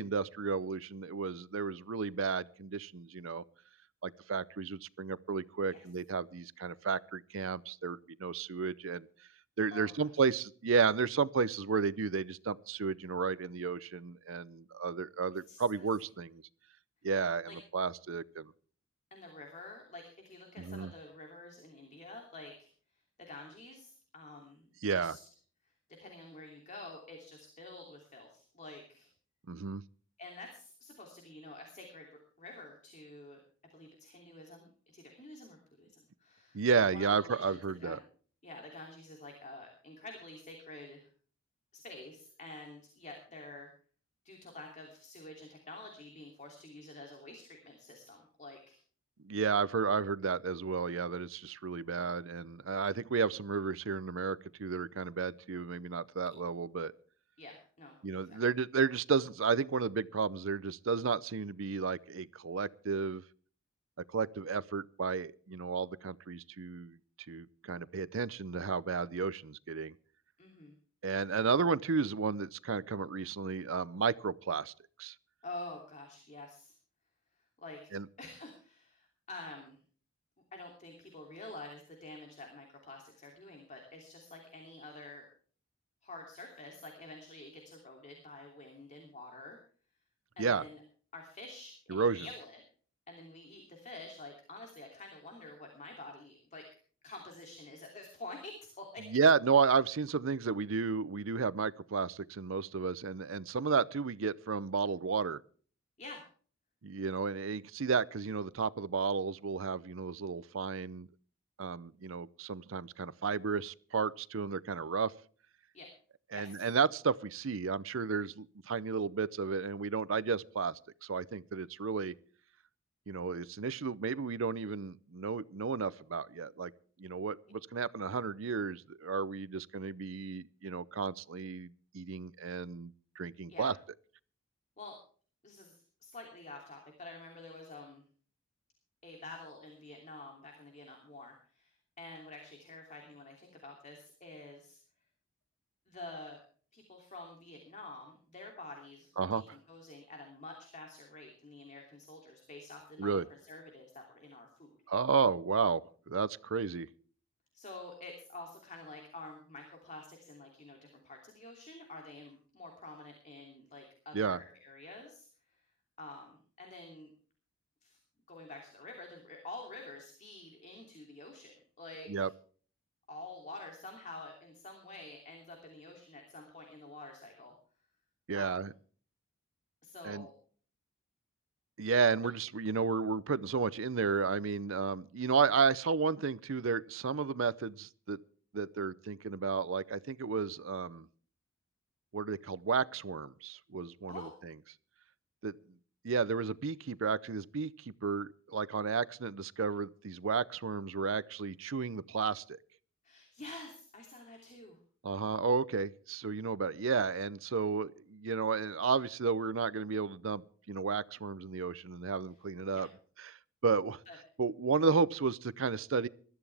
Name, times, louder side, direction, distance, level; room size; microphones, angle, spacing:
voice 1, 0.0-3.4 4.0-9.1 9.6-16.4 17.0-18.5 20.6-20.9 24.8-25.2 29.5-29.8 36.5-38.0 49.2-56.9 58.0-63.2 64.1-67.0 67.3-69.9 71.0-74.7 75.0-75.1 77.9-78.1 90.4-90.6 91.9-92.2 99.1-105.4 106.8-111.1 111.6-115.1 116.3-122.1 123.1-126.7 127.0-133.7 149.2-149.4 153.0-153.2 154.9-156.9 164.1-164.4 172.1-172.3 178.3-178.7 180.0-180.3 181.8-188.2 188.5-191.1 192.1-194.5 195.4-195.5 196.0-197.7 198.0-202.6 205.0-212.9 213.2-213.4 213.6-214.0 214.4-216.1, right 5 dB, 75° right, 0.6 m, -32 dB
voice 2, 9.7-10.1 15.5-15.6 17.4-17.6 19.1-22.7 23.2-25.2 26.0-29.1 30.2-32.1 32.4-33.4 33.7-36.6 36.9-38.0 38.4-41.1 41.7-43.7 44.2-48.8 57.4-58.4 70.4-70.7 71.2-71.4 75.4-76.7 77.6-77.9 78.2-79.8 80.5-85.3 86.0-89.6 90.4-90.8 91.1-92.6 93.1-96.6 97.0-99.0 106.0-106.2 115.7-115.9 116.3-116.7 133.5-133.7 134.8-135.0 135.4-138.0 139.0-144.8 145.9-146.4 146.7-154.8 157.5-165.3 166.0-167.1 167.8-168.0 168.3-172.3 173.1-177.5 178.4-178.6 179.8-180.3 194.1-194.3 203.0-204.8 212.6-212.9 214.1-214.2, left 2 dB, 35° left, 3.0 m, -49 dB
21.0 x 13.0 x 3.5 m
head